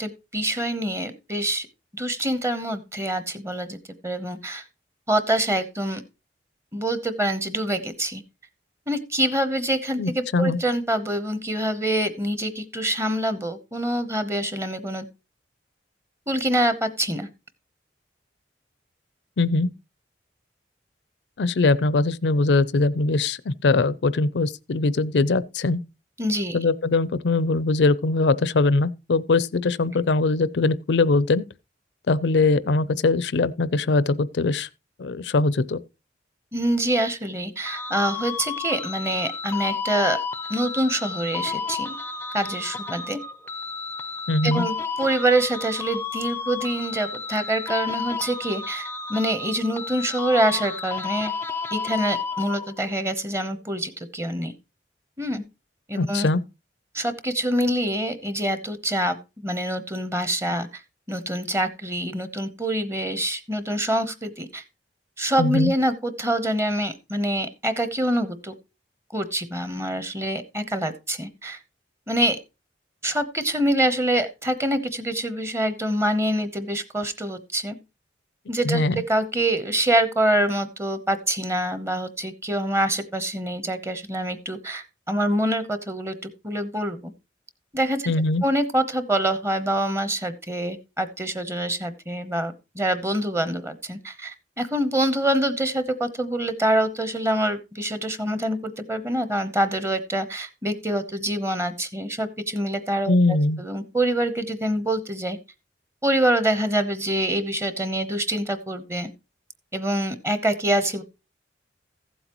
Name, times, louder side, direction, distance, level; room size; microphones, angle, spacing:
voice 1, 0.0-1.7 1.9-3.8 4.0-4.6 5.1-6.0 6.7-8.2 8.9-15.1 16.3-17.3 26.2-26.6 36.5-40.2 40.5-41.9 42.3-43.2 44.4-51.3 51.7-54.5 55.2-55.4 55.9-56.3 56.9-60.8 61.1-64.6 65.2-68.5 69.1-71.6 72.1-72.4 73.0-77.8 78.5-86.1 86.4-87.1 87.7-88.1 88.4-105.4 106.0-109.1 109.7-111.0, right 1 dB, 15° right, 0.8 m, -25 dB
voice 2, 10.0-10.6 19.4-19.7 21.4-25.8 26.5-31.4 32.1-34.7 35.0-35.8 44.3-44.6 56.0-56.4 65.4-65.7 78.7-79.0 88.1-88.4 103.1-103.6, left 3 dB, 70° left, 0.5 m, -21 dB
sound 1, 37.7-52.9, left 5 dB, 15° left, 0.5 m, -32 dB
15.0 x 8.0 x 3.0 m
head